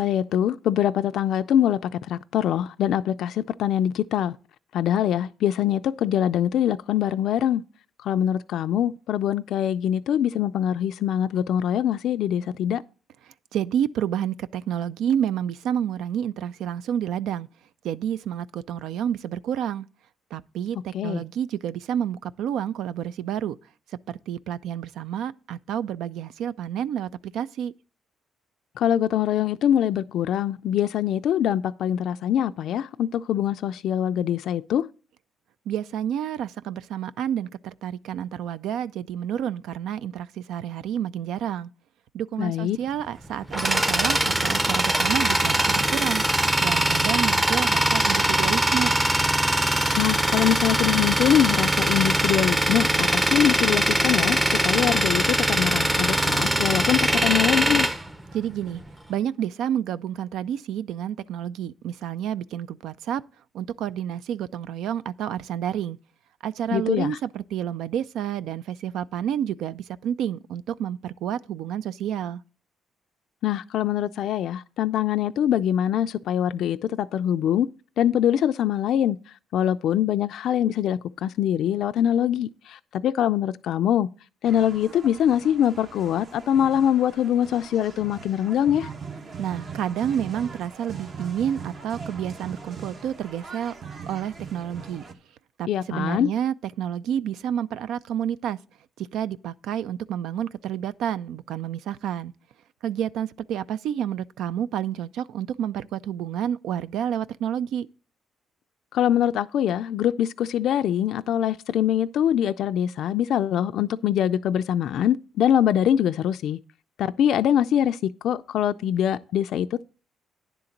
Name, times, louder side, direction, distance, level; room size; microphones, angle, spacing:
voice 1, 0.0-4.4 4.7-7.6 8.0-12.8 20.9-21.2 28.8-34.9 42.4-42.8 50.0-57.9 66.7-67.2 73.4-77.7 78.0-79.2 79.5-84.1 84.4-88.9 95.7-96.3 108.9-116.6 117.0-119.8, left 10 dB, 75° left, 0.3 m, -23 dB
voice 2, 13.5-17.5 17.8-19.9 20.3-23.6 24.1-27.7 35.7-41.7 42.1-46.2 46.6-48.9 58.3-58.8 59.1-63.2 63.5-66.0 66.4-72.4 89.4-93.7 94.1-95.0 95.6-98.6 99.0-102.3 102.8-107.9, right 9 dB, 85° right, 0.4 m, -29 dB
Tools, 43.1-58.9, right 1 dB, 15° right, 0.7 m, -22 dB
sound 1, 84.5-95.1, right 5 dB, 50° right, 1.0 m, -40 dB
10.0 x 3.8 x 7.1 m
cardioid pair, 90°, 0 cm